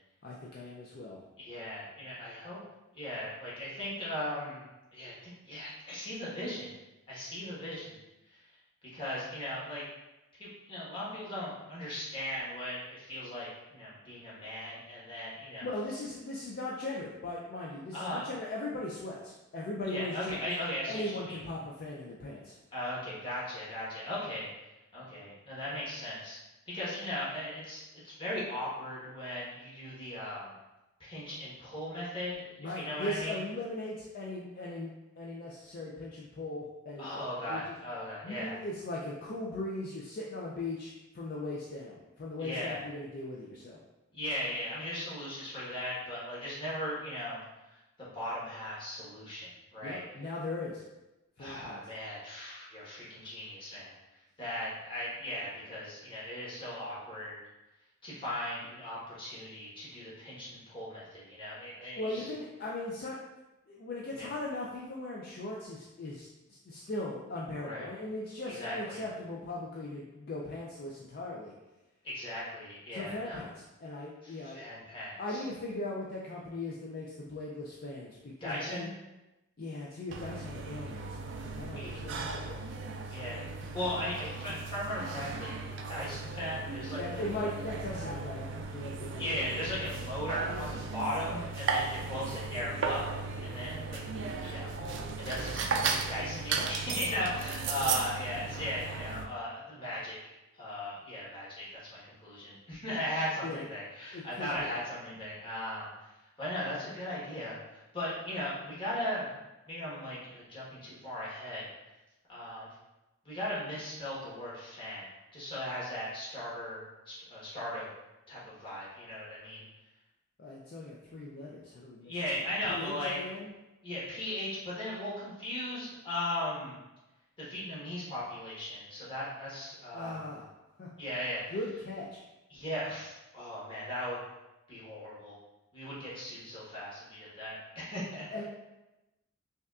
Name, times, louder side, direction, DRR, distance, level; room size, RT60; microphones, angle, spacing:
voice 1, 0.2-1.2 15.6-20.4 20.9-22.6 32.6-34.9 35.2-37.8 38.2-43.8 49.8-50.8 51.4-51.8 62.0-63.2 63.7-66.3 66.7-71.5 72.9-74.6 75.2-78.9 79.6-82.6 87.0-89.5 97.8-98.0 103.4-103.6 104.1-104.7 120.4-123.5 129.9-130.5 130.8-130.9 131.5-132.2 138.3-138.4, left 2 dB, 45° left, -3 dB, 0.4 m, -39 dB
voice 2, 1.4-2.6 2.9-4.6 4.9-6.7 7.1-8.0 8.9-9.8 10.4-15.6 17.9-18.2 19.9-21.4 22.7-24.5 24.9-26.4 26.7-30.5 31.0-33.4 37.0-38.6 42.4-42.8 44.1-47.4 48.0-50.0 51.4-53.9 54.4-57.4 58.0-62.3 64.1-64.3 67.6-67.9 68.5-69.0 72.0-73.4 74.2-75.4 78.4-78.9 81.7-82.0 83.1-83.4 83.7-85.6 85.9-87.3 89.2-93.0 93.4-94.0 94.4-94.7 95.2-100.1 100.5-105.9 106.4-109.3 109.6-111.6 112.3-112.7 113.2-115.1 115.3-117.9 118.3-119.6 122.0-123.2 123.8-126.7 127.4-130.2 131.0-131.5 132.5-134.2 134.7-135.3 135.7-138.2, left 1 dB, 25° left, -8 dB, 1.2 m, -38 dB
sound 1, 80.1-99.3, right 4 dB, 60° right, 0.3 m, -36 dB
5.3 x 2.3 x 2.3 m, 1.0 s
head